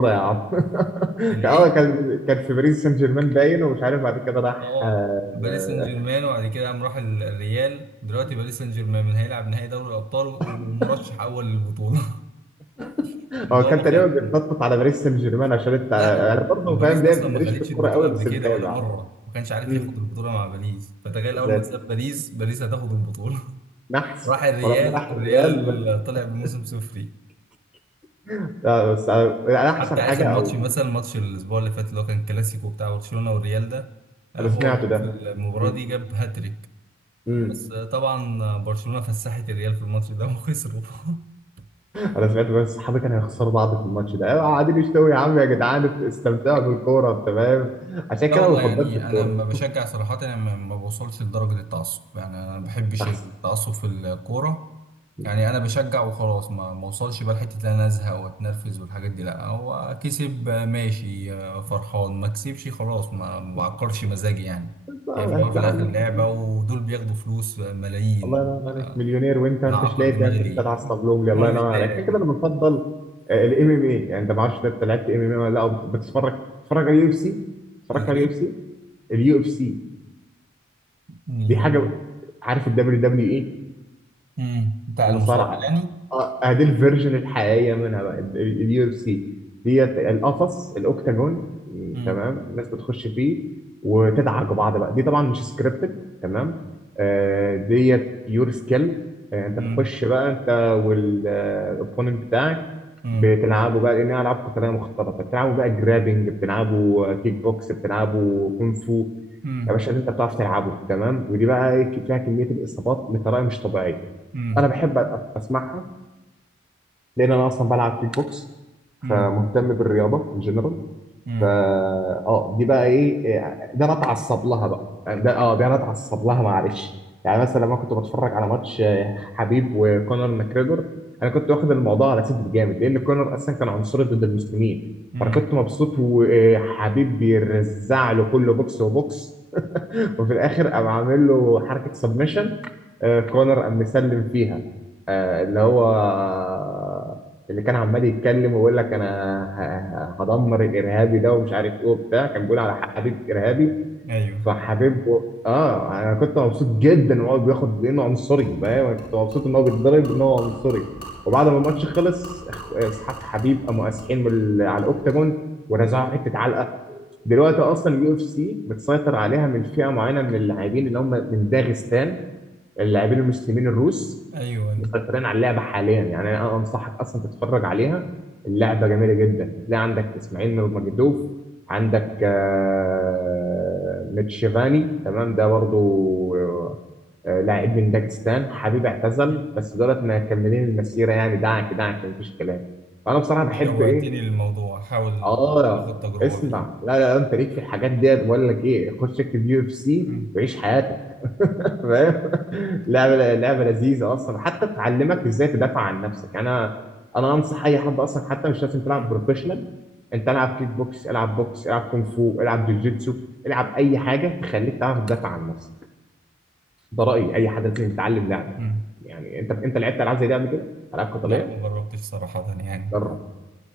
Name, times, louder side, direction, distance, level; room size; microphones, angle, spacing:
voice 1, 0.0-5.9 10.8-10.9 12.8-17.5 17.8-18.8 19.7-19.9 21.4-21.6 23.9-24.1 24.6-25.8 28.3-29.8 30.1-30.5 34.4-35.0 35.6-35.7 37.3-37.6 41.9-48.9 49.1-49.3 53.0-53.1 55.2-55.3 64.9-65.9 66.1-66.2 68.2-72.8 73.3-76.4 76.7-77.4 77.9-78.5 79.1-79.8 81.5-81.9 82.4-83.4 85.1-85.6 86.1-89.2 89.6-93.4 93.8-95.9 96.2-96.6 97.0-99.0 99.3-102.6 103.1-109.1 109.7-114.0 114.6-115.9 117.2-118.4 119.1-120.8 121.4-126.9 127.2-130.9 131.2-134.8 135.2-139.3 139.5-142.6 143.0-144.6 145.1-147.2 147.5-153.7 154.5-160.9 161.3-165.4 165.7-172.2 172.8-174.1 174.8-178.0 178.4-181.2 181.7-186.8 187.2-192.6 193.1-194.1 195.2-195.8 196.2-206.7 207.1-209.6 210.1-213.2 213.4-215.6 216.9-218.5 219.1-221.5 222.9-223.2, right 1 dB, 5° right, 0.9 m, -20 dB
voice 2, 1.3-1.7 4.6-5.0 5.3-12.2 13.5-14.3 15.9-23.6 24.2-27.1 29.8-33.9 34.3-36.5 37.4-41.2 41.6-41.7 48.3-54.6 55.2-64.7 65.2-68.5 68.8-69.0 69.7-70.9 71.3-72.3 77.9-78.3 81.1-81.9 84.4-85.9 91.9-92.2 99.6-99.9 103.0-103.3 109.4-109.8 114.3-114.6 119.0-119.3 121.3-121.5 135.1-135.4 154.1-154.5 165.8-166.1 174.3-174.9 189.3-189.4 193.5-196.6 200.1-200.3 208.9-209.2 218.6-218.8 221.2-222.9, right 3 dB, 45° right, 0.5 m, -25 dB
Gurgling / Liquid, 158.4-165.2, right 1 dB, 45° left, 6.6 m, -39 dB
24.0 x 12.5 x 4.9 m
head